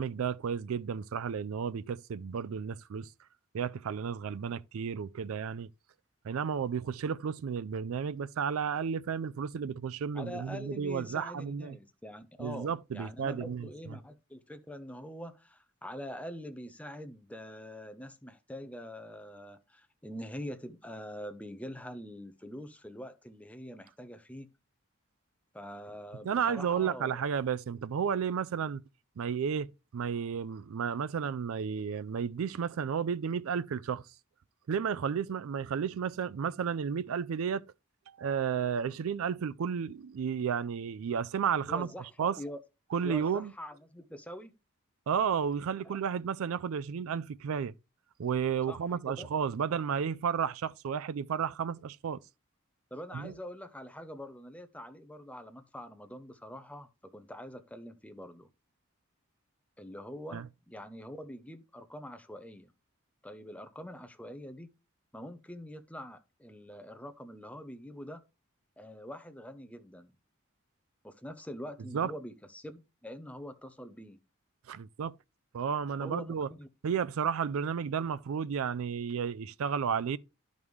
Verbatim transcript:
البرنامج ده كويس جدًا بصراحة، لإن هو بيكسّب برضه الناس فلوس، بيعطف على ناس غلبانة كتير وكده يعني، أي نعم هو بيخش له فلوس من البرنامج، بس على الأقل فاهم الفلوس اللي بتخش له من على البرنامج ده الأقل بيساعد بيوزّعها للناس، الناس، يعني آه، بالضبط يعني أنا بيساعد برضه الناس إيه آه. معاك في الفكرة إن هو على الأقل بيساعد ناس محتاجة إن هي تبقى بييجي لها الفلوس في الوقت اللي هي محتاجة فيه، بس أنا عايز أقول لك على فبصراحة حاجة يا باسم، طب هو ليه مثلًا ما ي إيه، ما ي ما مثلًا ما ي ما يدّيش مثلًا هو بيدّي مِيّة ألف لشخص، ليه ما يخلّيش م ما يخلّيش مثلًا مثلًا المِيّة ألف ديّة آآ عشرين ألف لكل ي يعني يقسّمها على خَمَس يوزّعها أشخاص ي كل يوم يوزّعها على الناس بالتساوي؟ آه، ويخلّي كل واحد مثلًا ياخد عشرين ألف كفاية، و صح وخَمَس كده. أشخاص بدل ما يفرّح شخص واحد يفرّح خَمَس أشخاص. طب أنا عايز أقول لك على حاجة برضه، أنا ليّا تعليق برضه على مدفع رمضان بصراحة، فكنت عايز أتكلّم فيه برضه. اللي هو آه. يعني هو بيجيب أرقام عشوائية، طيب الأرقام العشوائية دي ما ممكن يطلع ال الرقم اللي هو بيجيبه ده آآ واحد غني جدًا، وفي نفس الوقت إن هو بالضبط. بيكسّبه لإن هو اتصل بيه. بالضبط، آه، ما أنا فهو برضه ممكن ي هي بصراحة البرنامج ده المفروض يعني ي يشتغلوا عليه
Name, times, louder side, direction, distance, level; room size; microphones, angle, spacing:
voice 1, 0.0-3.1 3.5-5.7 6.2-11.8 12.4-13.7 26.2-28.8 29.2-29.7 29.9-34.0 34.7-37.6 38.2-41.9 42.2-42.4 42.9-43.5 45.1-47.7 48.2-52.2 53.1-53.3 60.3-60.5 71.9-72.1 74.7-75.1 75.5-76.5 76.8-80.2, right 7 dB, 80° right, 0.4 m, -32 dB
voice 2, 10.1-24.5 25.5-27.2 41.7-42.6 43.0-44.5 48.7-49.3 52.9-58.5 59.8-62.7 63.2-64.7 65.1-68.2 68.8-70.1 71.0-74.2 76.0-76.7, equal, 5° left, 0.6 m, -44 dB
11.0 x 5.3 x 3.2 m
head